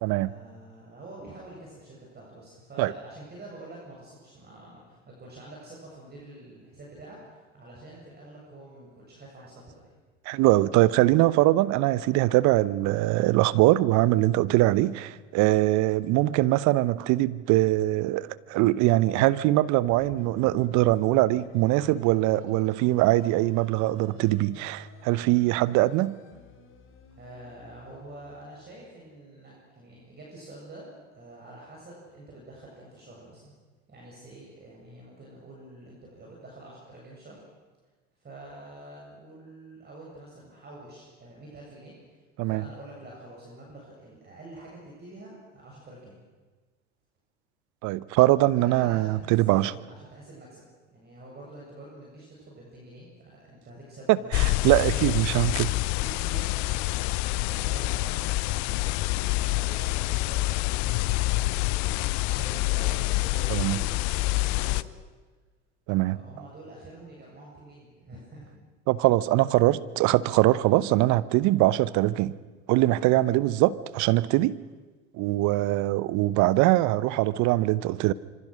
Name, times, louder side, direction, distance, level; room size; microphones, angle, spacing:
voice 1, 0.0-9.9 27.2-33.5 33.9-37.4 38.2-46.2 48.5-50.6 50.9-55.1 55.9-57.0 57.3-64.9 66.1-68.6 69.9-70.0 73.2-73.3, right 2 dB, 30° right, 7.9 m, -46 dB
voice 2, 10.3-26.2 42.4-42.6 47.8-49.7 54.1-55.7 63.5-63.8 65.9-66.2 68.9-72.3 72.7-74.6 75.1-78.1, right 17 dB, 55° right, 1.0 m, -22 dB
sound 1, 19.9-29.4, left 5 dB, 35° left, 4.0 m, -52 dB
sound 2, 54.3-64.8, left 20 dB, 55° left, 0.7 m, -27 dB
26.0 x 25.0 x 6.5 m
hypercardioid pair, 75°, 35 cm